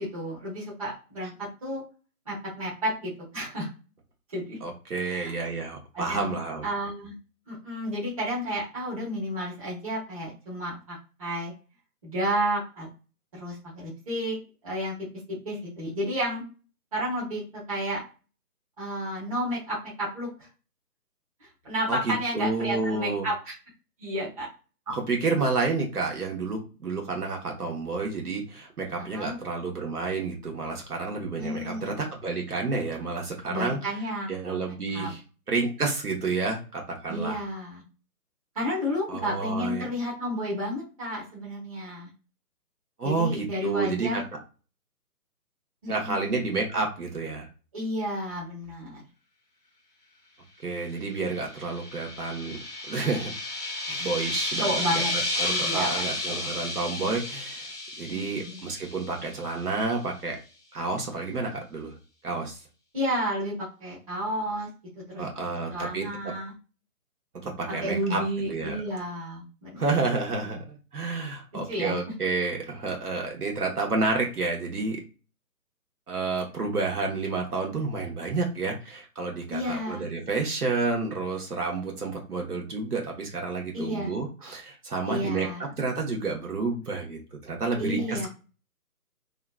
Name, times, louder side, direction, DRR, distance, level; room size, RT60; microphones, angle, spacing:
voice 1, 0.0-1.8 2.3-3.7 4.3-4.6 5.0-5.3 5.9-6.3 6.6-7.2 7.5-11.5 12.0-12.9 13.3-14.4 14.6-14.9 15.3-16.4 16.9-18.0 18.8-20.3 21.6-23.5 24.0-24.5 29.0-29.4 31.4-32.0 33.4-35.1 37.1-37.8 38.5-42.1 43.0-44.2 45.8-46.5 47.7-49.0 53.9-54.2 54.5-55.1 55.5-56.5 58.1-58.6 62.9-63.5 63.8-64.7 64.9-65.2 65.5-66.5 67.7-69.8 71.7-72.0 79.5-80.1 83.7-84.1 85.1-85.6 87.8-88.3, equal, 25° right, -7 dB, 1.0 m, -31 dB
voice 2, 4.6-6.7 21.9-23.3 24.9-33.8 34.3-35.2 35.5-37.4 39.1-39.9 43.0-44.2 45.9-47.5 50.6-52.6 52.9-53.3 54.0-60.4 60.7-62.0 62.2-62.6 65.2-66.3 67.4-68.2 68.5-68.8 69.8-75.0 76.1-88.3, right 3 dB, 75° right, 1 dB, 1.2 m, -30 dB
sound 1, 51.3-59.6, left 2 dB, 25° left, 0.6 m, -32 dB
2.9 x 2.4 x 2.3 m, 0.34 s
figure-of-eight pair, 160°, 46 cm